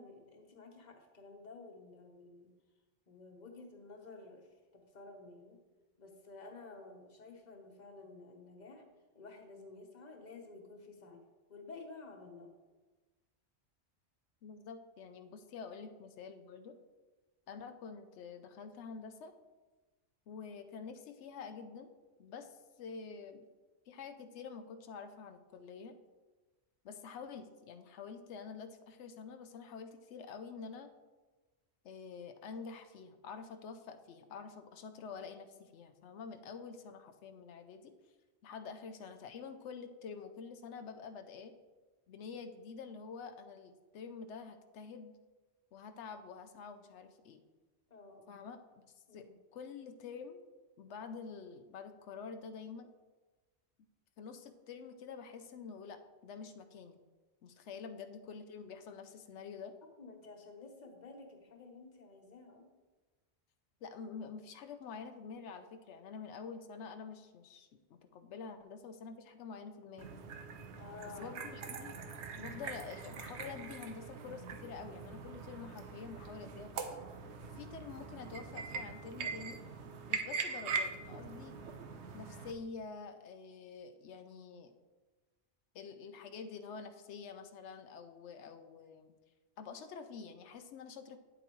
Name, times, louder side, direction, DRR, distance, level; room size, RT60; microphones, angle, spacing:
voice 1, 0.0-2.5 3.1-5.6 6.0-8.8 9.1-11.2 11.5-12.5 47.9-48.4 49.1-49.3 60.0-62.7 70.7-71.4 80.4-80.6, left 3 dB, 40° left, 2 dB, 1.2 m, -52 dB
voice 2, 14.4-16.7 17.5-19.3 20.3-21.9 22.2-23.5 23.9-26.0 26.8-30.9 31.8-37.9 38.4-41.5 42.1-45.2 45.7-47.4 48.3-48.6 49.1-50.4 50.8-52.9 54.2-57.0 57.4-59.7 63.8-70.1 71.2-72.0 72.4-77.0 77.5-79.6 80.1-81.6 82.1-84.7 85.7-89.1 89.6-91.2, left 5 dB, 90° left, 8 dB, 0.9 m, -47 dB
sound 1, 70.0-82.5, right 5 dB, 85° right, 1.0 m, -42 dB
9.3 x 7.8 x 3.0 m, 1.3 s
omnidirectional pair, 1.1 m